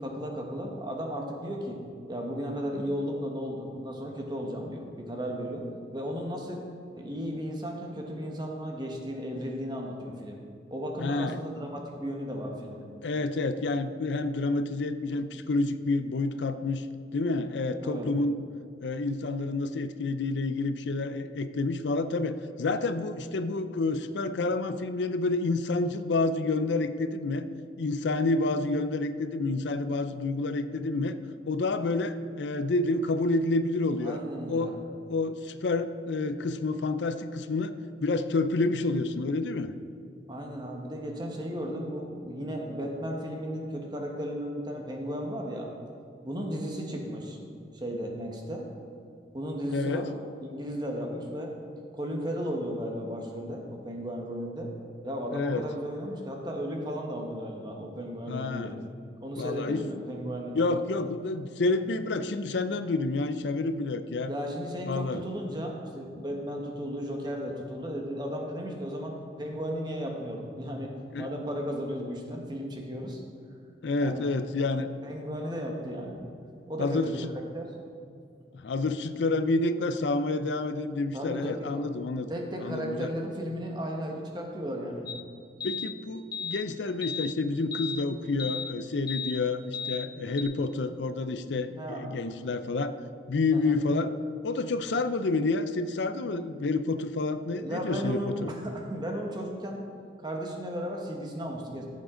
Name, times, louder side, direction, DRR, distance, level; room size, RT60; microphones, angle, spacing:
voice 1, 0.0-1.8 2.1-6.7 6.9-10.4 10.7-12.9 17.8-18.1 34.0-34.8 40.3-45.7 46.2-47.4 47.7-48.7 49.3-50.1 50.4-51.6 51.9-54.7 55.0-58.8 59.2-60.5 64.3-73.2 74.0-74.3 74.8-76.2 76.7-77.3 77.5-77.7 81.1-81.9 82.3-85.1 85.6-85.7 91.8-92.2 93.5-93.8 97.6-99.8 100.2-101.9, equal, 25° right, 1 dB, 1.3 m, -35 dB
voice 2, 11.0-11.4 13.0-16.9 17.1-18.3 18.8-27.4 27.8-31.2 31.5-34.2 34.5-34.7 35.1-37.7 38.0-39.7 49.7-50.0 55.3-55.6 58.3-58.8 59.4-59.8 60.5-64.3 64.9-65.2 71.1-71.3 73.8-74.9 76.8-77.3 78.5-82.3 82.6-83.1 85.6-92.9 93.3-94.1 94.4-98.5, left 3 dB, 80° left, 11 dB, 0.5 m, -29 dB
sound 1, 85.1-85.2 85.6-85.9 86.3-86.6 87.0-87.3 87.7-88.0 88.4-88.7 89.1-89.4 89.7-90.0 90.4-90.5, left 6 dB, 25° left, 0.7 m, -34 dB
14.5 x 7.4 x 3.8 m, 2.4 s
head